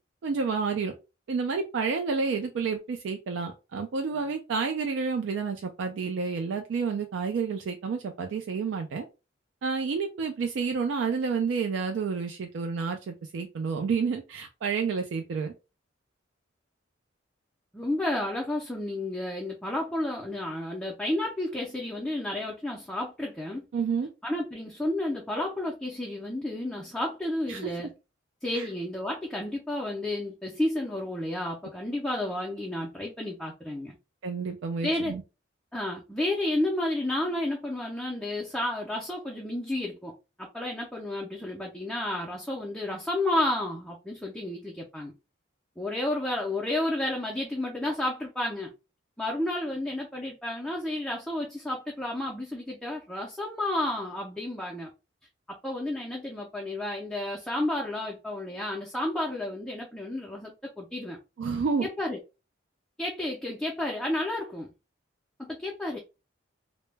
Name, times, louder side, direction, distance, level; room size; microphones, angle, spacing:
voice 1, 0.2-0.9 1.3-9.0 9.6-15.5 23.7-24.1 27.5-27.7 28.5-28.7 34.2-35.2 61.4-61.9, right 5 dB, 75° right, 0.3 m, -29 dB
voice 2, 17.7-23.6 24.2-27.9 28.4-34.0 34.8-35.1 35.7-40.1 40.4-45.1 45.8-48.7 49.2-54.9 55.5-61.2 61.8-62.2 63.0-64.7 65.4-66.0, left 1 dB, 5° left, 0.3 m, -31 dB
2.1 x 2.0 x 3.1 m
head